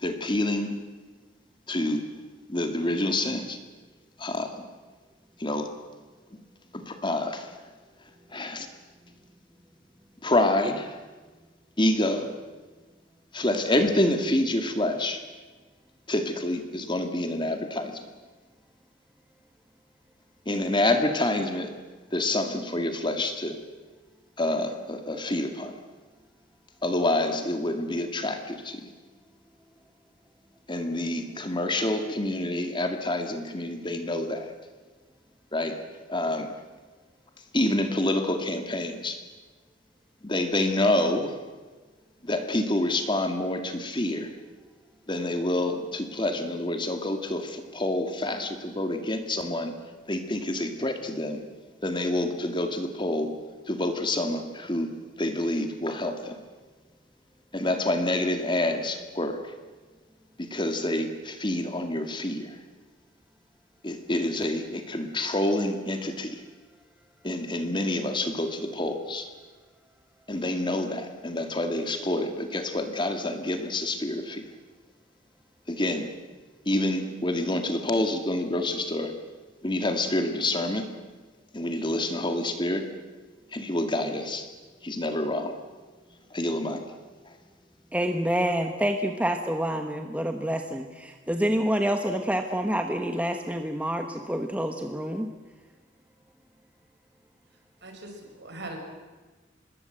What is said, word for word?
They're appealing to the, the original sins. Uh, you know, uh, pride, ego, flesh. Everything that feeds your flesh typically is going to be in an advertisement. In an advertisement, there's something for your flesh to uh, uh, feed upon. Otherwise, it wouldn't be attractive to you. And the commercial community, advertising community, they know that, right? Um, even in political campaigns, they, they know that people respond more to fear than they will to pleasure. In other words, they'll go to a poll faster to vote against someone they think is a threat to them than they will to go to the poll to vote for someone who they believe will help them. And that's why negative ads work, because they feed on your fear. It, it is a, a controlling entity in, in many of us who go to the polls. And they know that, and that's why they exploit it. But guess what? God has not given us a spirit of fear. Again, even whether you're going to the polls or going to the grocery store, we need to have a spirit of discernment, and we need to listen to the Holy Spirit, and he will guide us. He's never wrong. I yield the mic. Amen. Thank you, Pastor Wyman. What a blessing. Does anyone else on the platform have any last minute remarks before we close the room? I just had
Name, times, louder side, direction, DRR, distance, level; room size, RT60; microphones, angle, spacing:
voice 1, 0.0-0.8 1.7-2.1 2.5-3.6 4.2-4.6 5.4-5.8 6.7-7.5 8.3-8.7 10.2-11.0 11.8-12.3 13.3-15.2 16.1-18.0 20.5-21.8 22.1-23.6 24.4-25.8 26.8-28.9 30.7-34.5 35.5-35.8 36.1-36.6 37.5-39.2 40.2-41.4 42.2-44.3 45.1-49.7 50.1-51.4 51.8-53.4 53.7-56.4 57.5-59.5 60.4-62.6 63.8-66.4 67.2-69.3 70.3-74.5 75.7-76.1 76.7-79.2 79.6-80.9 81.5-82.9 83.5-84.5 84.8-85.6 86.3-86.9 87.3-87.4, left 1 dB, 25° left, 6 dB, 2.2 m, -27 dB
voice 2, 87.9-95.3, equal, 10° right, 5 dB, 1.2 m, -27 dB
voice 3, 97.8-98.8, right 2 dB, 65° right, 3 dB, 5.6 m, -40 dB
25.5 x 21.0 x 7.9 m, 1.3 s
head